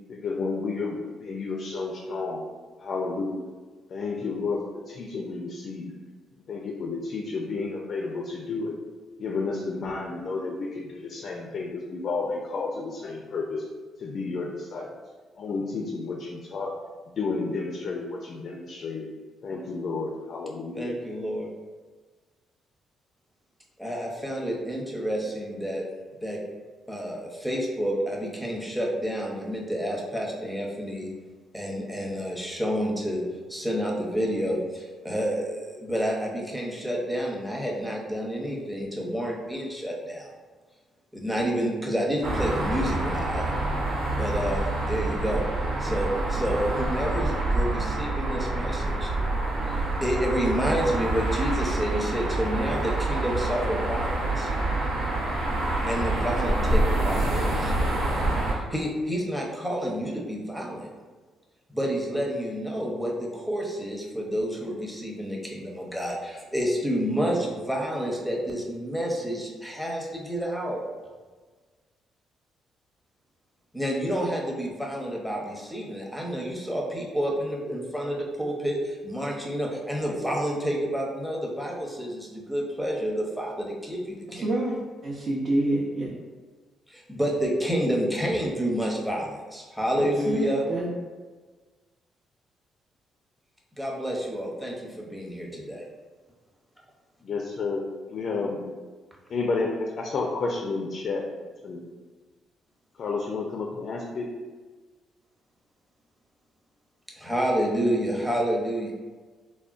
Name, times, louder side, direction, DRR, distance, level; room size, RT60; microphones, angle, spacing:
voice 1, 0.1-2.4 2.8-3.4 3.9-5.9 6.5-8.7 9.2-13.7 14.0-14.9 15.4-16.8 17.1-19.1 19.4-21.0 97.2-97.8 98.1-98.6 99.3-101.2 101.6-101.8 103.0-104.3, left 4 dB, 55° left, 0 dB, 0.3 m, -31 dB
voice 2, 20.7-21.5 23.8-25.8 26.2-26.4 26.9-31.1 31.5-33.2 33.5-40.3 41.1-43.4 44.2-45.4 45.8-49.1 49.6-54.5 55.9-57.7 58.5-60.9 61.7-70.8 73.7-84.5 86.9-90.6 93.8-95.8 107.2-108.9, equal, ahead, -2 dB, 0.6 m, -29 dB
sound 1, 42.2-58.5, right 2 dB, 80° right, 0.7 m, -27 dB
voice 3, 84.4-86.1 90.0-90.9, right 1 dB, 50° right, -6 dB, 0.6 m, -27 dB
3.5 x 2.2 x 2.4 m, 1.4 s
cardioid pair, 90°, 0 cm